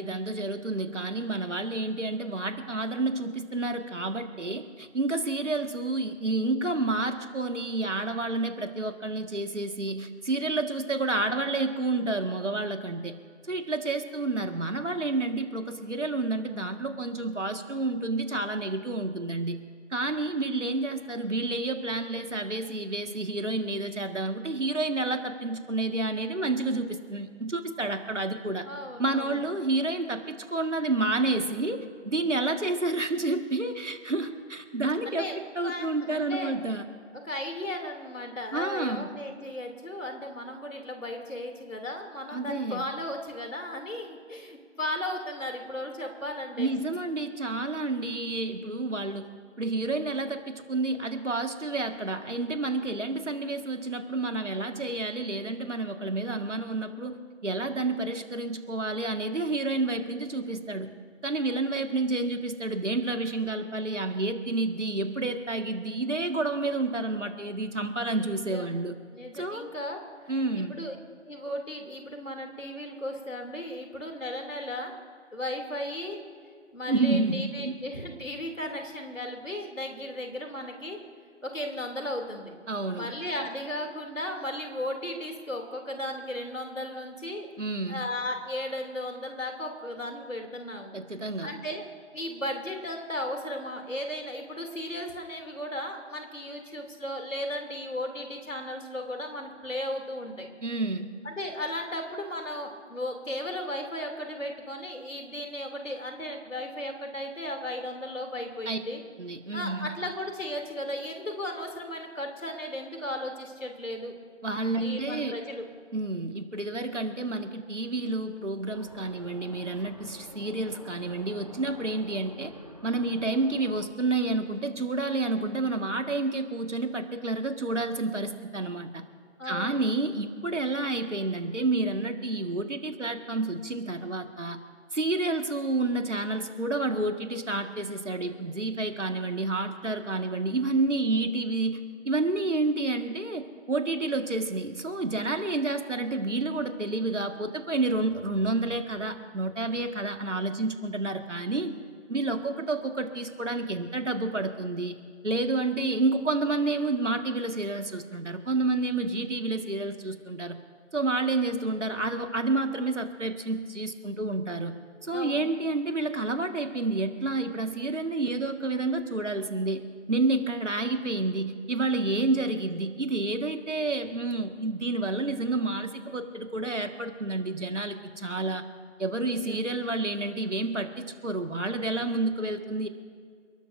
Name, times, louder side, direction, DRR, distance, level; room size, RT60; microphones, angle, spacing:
voice 1, 0.0-13.1 13.5-19.6 19.9-28.7 29.0-35.3 35.6-36.9 38.5-39.1 42.3-42.8 46.6-49.3 49.6-57.2 57.4-60.9 61.2-68.9 69.3-69.7 70.3-70.8 76.9-77.8 82.7-83.1 87.6-88.0 90.9-91.5 100.6-101.1 108.7-108.8 109.2-109.9 114.4-115.4 115.9-122.5 122.8-129.0 129.4-134.6 134.9-141.8 142.1-151.7 152.1-155.0 155.2-160.6 160.9-164.7 165.0-169.8 170.1-178.6 179.0-182.9, right 2 dB, 70° right, 6 dB, 1.8 m, -29 dB
voice 2, 28.7-29.4 35.0-35.4 35.6-36.6 37.2-46.7 68.1-68.7 69.1-70.0 70.5-71.0 71.3-75.0 75.3-76.2 76.7-81.0 81.4-82.5 82.9-87.5 87.9-91.0 91.4-91.8 92.1-100.5 101.2-109.0 109.5-114.1 114.6-115.6 129.4-129.8 165.1-165.5 179.2-179.6, left 1 dB, 85° left, 3 dB, 2.9 m, -35 dB
sound 1, 118.7-123.9, equal, 30° right, 0.8 m, -48 dB
29.5 x 12.5 x 2.6 m, 2.1 s
figure-of-eight pair, 170°, 37 cm